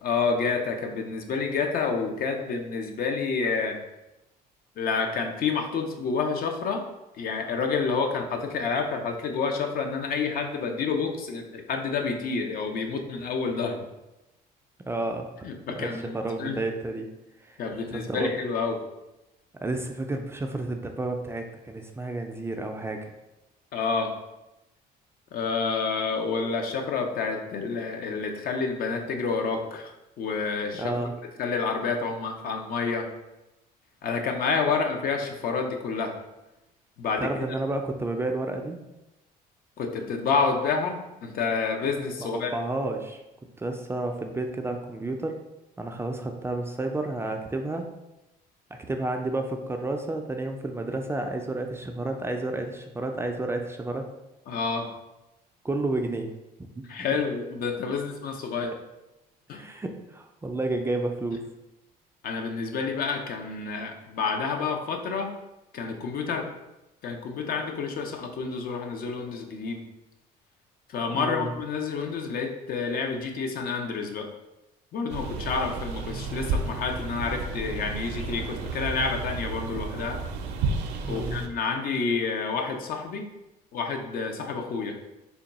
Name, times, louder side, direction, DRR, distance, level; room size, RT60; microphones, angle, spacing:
voice 1, 0.0-3.8 4.8-6.8 7.1-13.8 15.4-16.6 17.6-18.8 23.7-24.1 25.3-29.9 30.2-31.1 31.4-33.1 34.0-36.2 37.0-37.3 39.8-42.5 54.5-54.9 56.8-58.8 59.5-59.6 62.2-65.3 65.7-66.5 67.0-69.8 70.9-74.3 74.9-80.2 81.0-83.2 83.7-85.0, left 5 dB, 60° left, 4 dB, 0.6 m, -29 dB
voice 2, 14.9-15.3 15.8-17.1 17.4-17.6 17.9-18.3 19.6-23.1 30.8-31.1 37.2-38.8 42.2-43.2 43.6-45.4 45.8-47.9 48.9-54.1 55.6-56.3 56.8-56.9 59.5-61.4 71.1-71.5 81.1-81.4, right 2 dB, 15° right, 3 dB, 0.3 m, -31 dB
sound 1, 75.1-81.5, right 4 dB, 85° right, 0.5 m, -32 dB
3.5 x 2.3 x 4.0 m, 0.94 s
cardioid pair, 110°, 17 cm